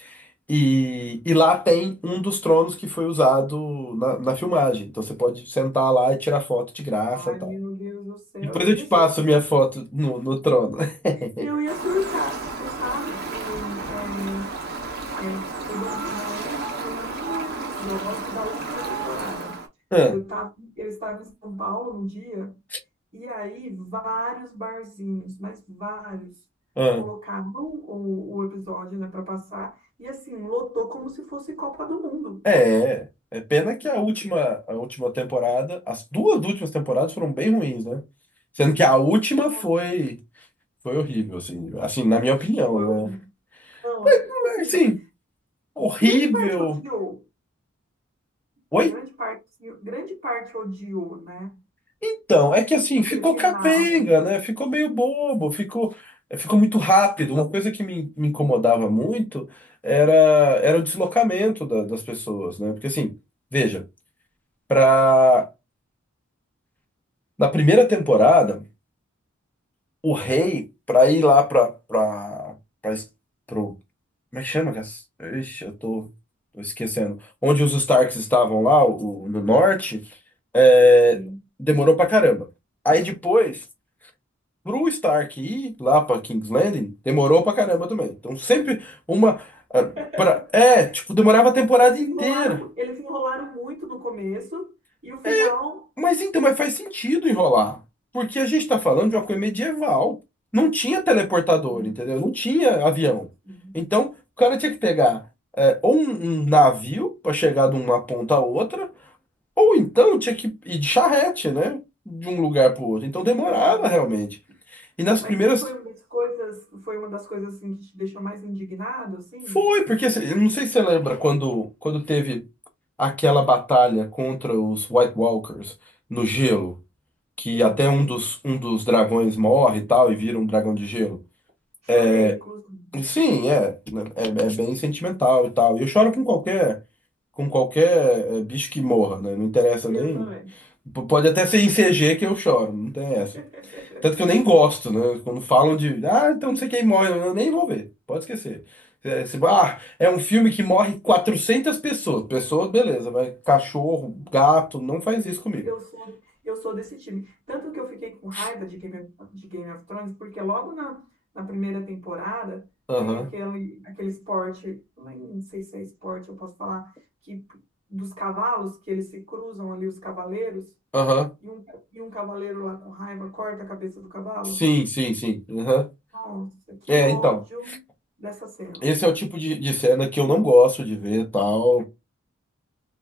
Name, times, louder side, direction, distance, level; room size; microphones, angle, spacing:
voice 1, 0.5-7.5 8.5-11.4 19.9-20.1 26.8-27.0 32.4-33.1 33.3-38.0 38.6-40.2 40.8-43.1 44.0-45.0 45.8-46.7 48.7-48.9 52.0-55.9 56.3-59.5 59.8-63.1 63.5-63.8 64.7-65.5 67.4-68.6 70.0-72.5 72.8-73.0 73.5-73.7 74.3-76.1 76.6-77.1 77.4-80.0 80.5-81.2 81.6-82.5 82.8-83.6 84.7-89.5 89.7-89.9 90.2-92.6 95.2-95.5 96.0-97.8 98.1-100.2 100.5-103.3 103.7-104.1 104.4-105.2 105.6-108.9 109.6-114.4 114.7-115.6 119.5-122.4 123.0-125.7 126.1-126.7 127.4-131.2 131.9-132.3 132.9-136.8 137.4-140.2 140.9-143.3 144.0-148.6 149.0-155.6 158.3-158.4 162.9-163.3 170.9-171.3 174.6-175.9 176.9-177.4 178.8-181.9, left 1 dB, 10° left, 0.7 m, -20 dB
voice 2, 7.1-9.1 11.4-14.5 15.2-19.6 20.1-22.6 23.1-26.4 26.9-32.5 39.3-39.7 42.7-43.3 43.8-44.8 45.8-47.2 48.8-51.6 53.1-54.0 81.0-81.4 89.8-90.4 91.8-94.7 95.0-95.8 101.6-101.9 103.0-103.8 113.4-113.9 115.2-119.6 127.5-128.2 131.9-133.1 139.9-140.5 143.2-144.1 154.1-154.3 155.1-156.2 156.4-161.1 161.3-162.7 163.0-166.9 167.3-167.6 167.9-170.7 171.4-174.6 176.1-177.8 178.2-178.9, equal, 35° right, 2.0 m, -32 dB
Fowl, 11.7-19.7, right 3 dB, 50° right, 0.7 m, -31 dB
3.4 x 2.3 x 2.2 m
head